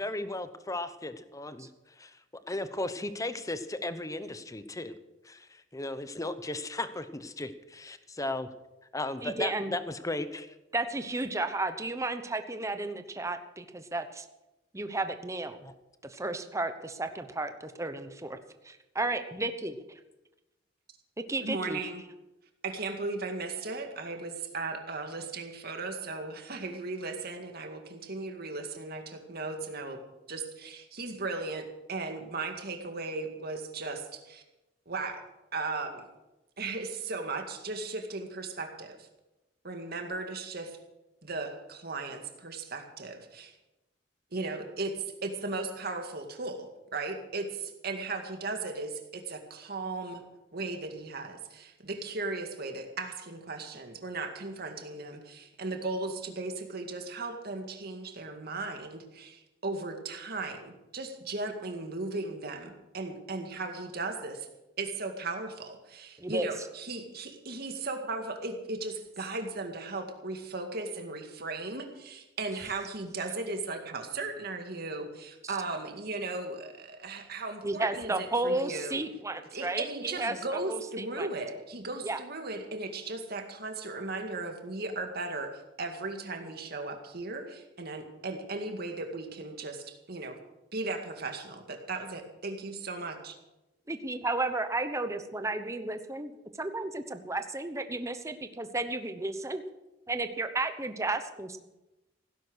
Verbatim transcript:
very well crafted on, and of course he takes this to every industry too. You know, it's not just our industry. So, um, but that, that was great. That's a huge aha. Do you mind typing that in the chat? Because that's, you have it nailed. The first part, the second part, the third and the fourth. All right, Vicki. Vicki, Vicki. Good morning. I can't believe I missed it. I was at a listing photo, so I re-listened and I will continue to re-listen. And I took notes and I will just, he's brilliant. And my takeaway was just, wow. Um, so much, just shifting perspective. Remember to shift the client's perspective. You know, it's it's the most powerful tool, right? It's, and how he does it is, it's a calm way that he has, the curious way, that asking questions, we're not confronting them. And the goal is to basically just help them change their mind over time, just gently moving them. And, and how he does this is so powerful. It you is. know, he, he he's so powerful. It, it just guides them to help refocus and reframe. And how he does it is like, how certain are you? Um, you know, how important he has is the it whole for you? Sequence, right? And he, he just goes through sequence. it. He goes yeah. through it, and it's just that constant reminder of we are better every time we show up here, and in, in any way that we can just, you know, be that professional. But that was it. Thank you so much. Vicki, however, I noticed when I re-listen, sometimes it's a blessing that you miss it because then you re-listen. And if you're at your desk and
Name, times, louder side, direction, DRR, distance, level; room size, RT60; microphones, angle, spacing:
voice 1, 0.0-1.7 2.0-2.1 2.5-5.0 5.2-8.5 8.9-10.5 15.6-15.7, left 2 dB, 20° left, 12 dB, 0.9 m, -36 dB
voice 2, 9.2-9.7 10.7-14.2 14.7-15.6 16.1-18.1 18.9-19.8 21.3-21.8 66.2-66.5 75.4-75.5 77.6-81.3 82.0-82.2 93.9-96.3 96.6-99.6 100.1-101.6, right 2 dB, 15° right, 8 dB, 1.0 m, -33 dB
voice 3, 21.4-22.0 22.6-30.0 30.3-34.4 34.9-35.2 35.5-36.1 36.6-39.1 39.6-40.8 41.2-43.5 44.3-50.2 50.5-64.5 64.8-79.0 79.5-90.4 90.7-93.4, right 3 dB, 55° right, 5 dB, 2.1 m, -37 dB
16.5 x 10.5 x 6.4 m, 0.99 s
head